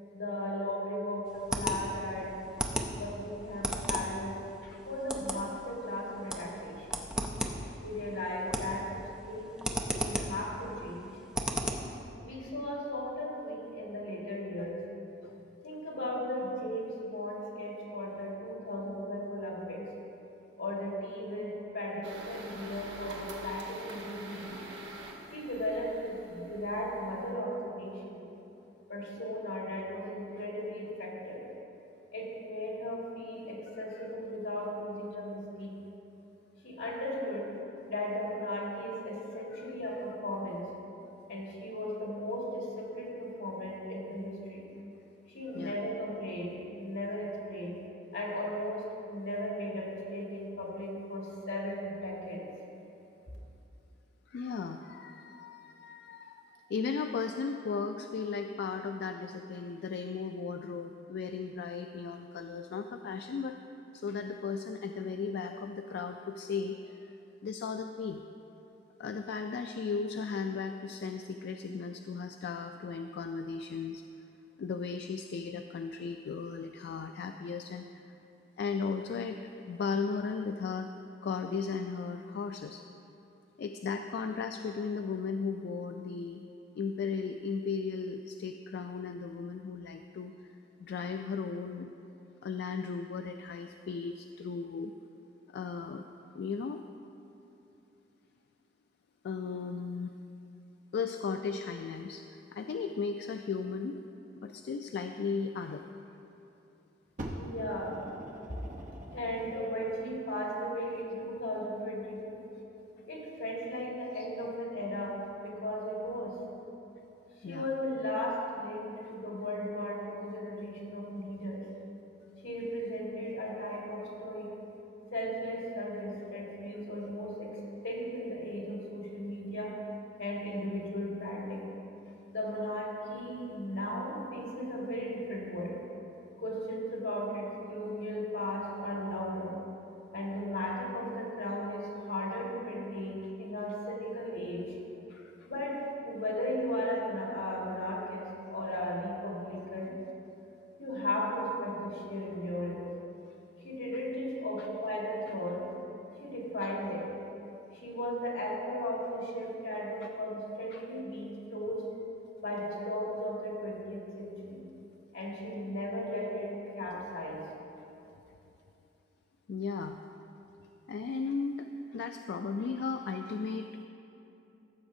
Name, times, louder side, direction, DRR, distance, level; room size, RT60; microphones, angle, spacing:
voice 1, 0.1-2.3 2.9-4.3 4.9-7.0 7.8-9.5 10.0-11.1 12.2-14.8 15.6-19.8 20.6-24.5 25.3-28.2 28.9-31.4 32.1-35.8 36.6-37.5 37.9-40.7 41.3-44.6 45.3-47.8 48.1-52.4 107.4-107.9 109.1-112.4 113.1-115.2 115.4-116.3 117.4-121.6 122.4-124.5 125.1-127.5 127.8-129.7 130.2-131.7 132.3-135.8 136.4-139.5 140.1-144.6 145.4-145.8 146.0-149.9 150.8-152.8 153.6-155.6 156.2-157.1 157.8-161.9 162.4-164.6 165.1-167.4, left 1 dB, 85° left, -3 dB, 2.0 m, -36 dB
sound 1, 1.3-12.0, right 1 dB, 5° right, 0.5 m, -37 dB
sound 2, 22.0-27.3, right 1 dB, 80° right, 1.2 m, -46 dB
voice 2, 54.3-56.4 56.7-63.6 63.9-67.1 67.4-68.2 69.0-74.0 74.6-78.1 78.6-79.4 79.7-80.9 81.2-82.8 83.6-86.4 86.8-90.3 90.8-91.9 92.4-94.9 95.5-96.0 96.3-96.8 99.2-100.1 100.9-104.0 104.4-105.8 113.0-113.1 114.1-114.3 117.4-117.6 145.1-145.5 154.6-154.7 156.6-156.7 160.7-160.8 169.5-170.0 170.9-173.7, left 5 dB, 65° left, 6 dB, 0.3 m, -36 dB
Fire, 107.2-110.0 110.8-110.9, right 1 dB, 45° right, 0.9 m, -43 dB
14.5 x 6.9 x 2.7 m, 2.9 s
head